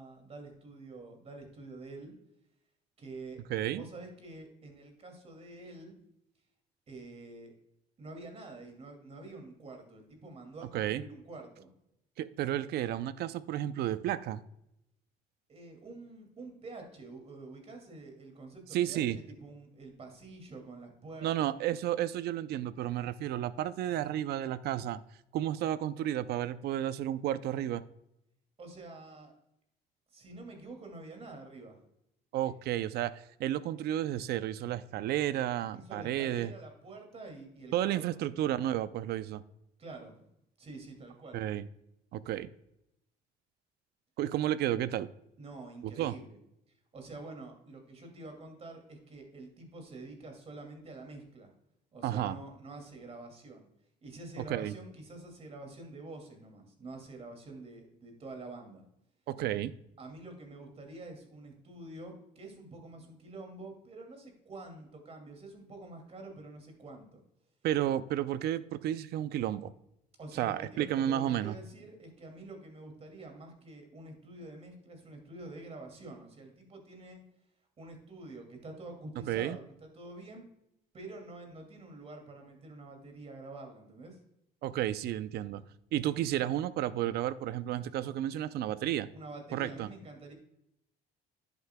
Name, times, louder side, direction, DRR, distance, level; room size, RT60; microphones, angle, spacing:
voice 1, 0.0-2.2 3.0-3.4 3.7-6.0 6.9-7.5 8.0-11.7 15.5-21.7 28.6-29.3 30.1-31.8 32.4-32.8 35.7-38.2 39.8-40.2 40.6-41.4 45.4-46.4 46.9-51.5 51.9-53.7 54.0-58.8 60.0-67.2 70.2-77.2 77.8-80.5 80.9-84.2 89.1-90.3, right 2 dB, 35° right, 4 dB, 2.4 m, -47 dB
voice 2, 3.5-3.8 10.7-11.0 12.2-14.4 18.7-19.2 21.2-25.0 25.3-27.8 32.3-36.5 37.7-39.4 41.3-41.6 42.1-42.5 44.2-45.1 46.0-46.1 52.0-52.4 54.5-54.7 59.3-59.7 67.6-69.7 70.3-71.5 79.3-79.6 84.6-85.7 85.9-89.1 89.5-89.9, right 12 dB, 70° right, 15 dB, 0.5 m, -32 dB
10.5 x 8.1 x 2.2 m, 0.80 s
cardioid pair, 110°, 17 cm